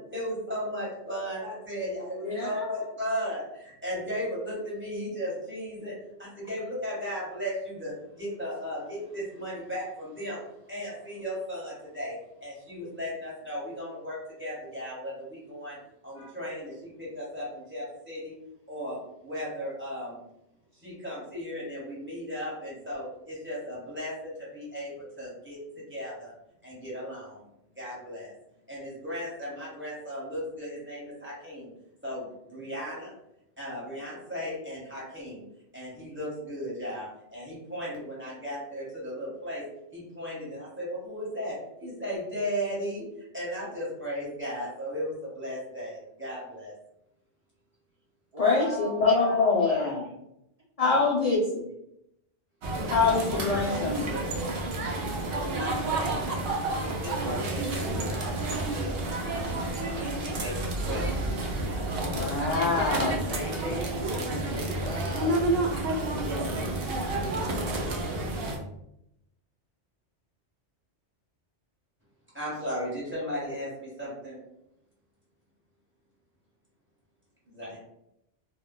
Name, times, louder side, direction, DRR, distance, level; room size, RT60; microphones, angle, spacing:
voice 1, 0.1-3.4 3.8-5.9 6.2-15.8 16.0-18.4 18.7-20.2 20.7-26.3 26.6-27.4 27.7-28.3 28.7-31.7 32.0-33.1 33.6-35.4 35.7-39.6 39.9-43.1 43.3-46.7 55.6-56.5 57.0-60.5 60.8-61.1 72.3-74.4 77.5-77.8, equal, 10° right, -7 dB, 1.1 m, -36 dB
voice 2, 2.2-2.7 48.4-50.0 50.8-51.6 52.9-54.1 62.0-63.1, left 4 dB, 70° left, -4 dB, 0.3 m, -25 dB
voice 3, 48.3-50.1 63.3-65.4, right 1 dB, 35° right, -6 dB, 0.9 m, -37 dB
sound 1, 52.6-68.6, right 2 dB, 65° right, 0.7 m, -30 dB
2.2 x 2.2 x 3.6 m, 0.81 s
omnidirectional pair, 1.2 m